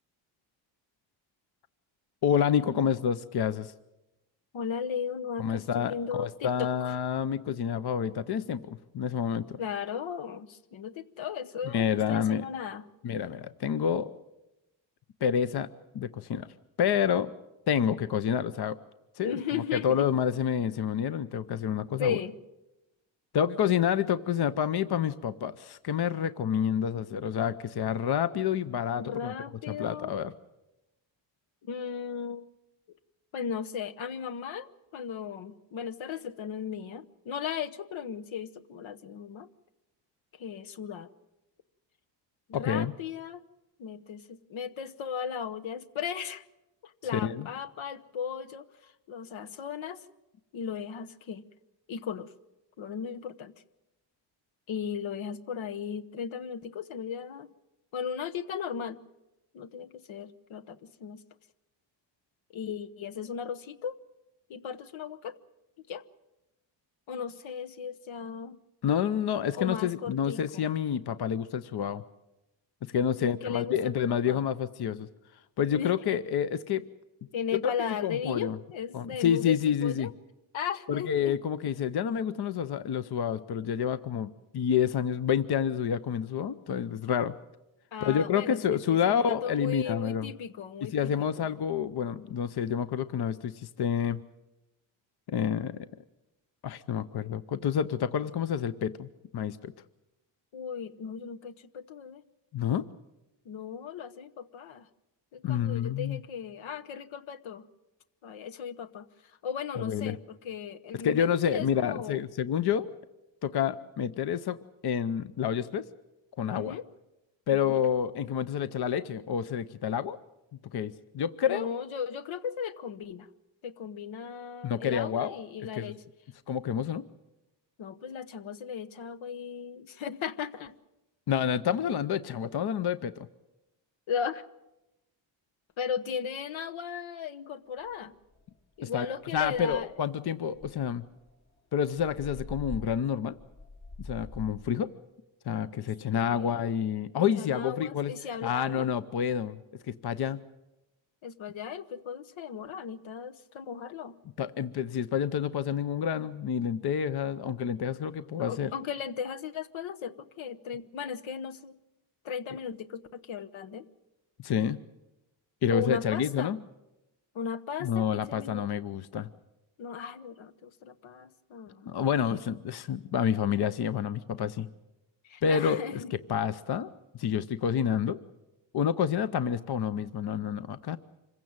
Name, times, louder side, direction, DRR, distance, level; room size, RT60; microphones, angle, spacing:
voice 1, 2.2-3.7 5.4-9.6 11.6-12.4 13.0-14.1 15.2-15.7 15.9-16.5 16.8-17.3 17.7-18.8 19.2-22.2 23.3-29.3 29.7-30.3 42.5-42.9 47.1-47.5 68.8-72.0 72.9-75.1 75.6-76.9 77.6-77.7 78.0-78.6 78.9-80.1 80.9-87.3 88.0-90.3 90.9-94.2 95.3-95.9 96.6-99.7 102.5-102.8 105.4-106.2 109.8-110.2 111.0-112.9 113.4-114.6 114.8-115.9 116.4-116.8 117.5-120.2 120.7-121.7 124.6-125.4 125.7-125.8 126.5-127.0 131.3-133.3 138.8-139.1 139.3-141.0 141.7-143.4 144.0-144.9 145.5-148.1 148.4-149.6 149.9-150.4 154.4-158.7 164.4-164.8 165.6-166.6 167.8-169.3 171.9-174.7 175.4-176.9 177.2-178.2 178.7-181.0, left 8 dB, 55° left, 13 dB, 0.8 m, -28 dB
voice 2, 4.5-7.0 9.6-12.8 19.2-20.1 22.0-22.3 29.0-30.1 31.6-32.4 33.3-39.5 40.3-41.1 42.5-43.4 43.8-46.4 46.8-50.1 50.5-51.5 51.9-52.3 52.8-53.6 54.7-57.5 57.9-59.0 59.5-61.2 62.5-64.0 64.5-65.4 65.9-66.0 67.1-68.6 69.5-70.7 73.2-74.5 75.7-76.2 77.3-80.1 80.5-81.3 87.9-91.5 100.5-102.2 103.4-104.9 105.3-107.7 108.2-109.1 109.4-112.2 116.5-116.8 117.5-117.8 121.5-123.3 123.6-126.0 127.8-130.7 134.1-134.5 135.8-138.2 138.8-139.9 146.1-146.7 147.1-148.9 151.2-154.2 158.4-161.8 162.2-163.9 165.7-166.5 167.3-168.7 169.8-171.9 175.2-176.1, left 7 dB, 80° left, 10 dB, 1.1 m, -36 dB
sound 1, 137.9-138.0 138.3-138.6 138.9-139.0 139.3-140.0 140.5-144.7, left 2 dB, 35° left, 1.3 m, -44 dB
26.0 x 16.0 x 8.8 m, 0.96 s
cardioid pair, 115°, 47 cm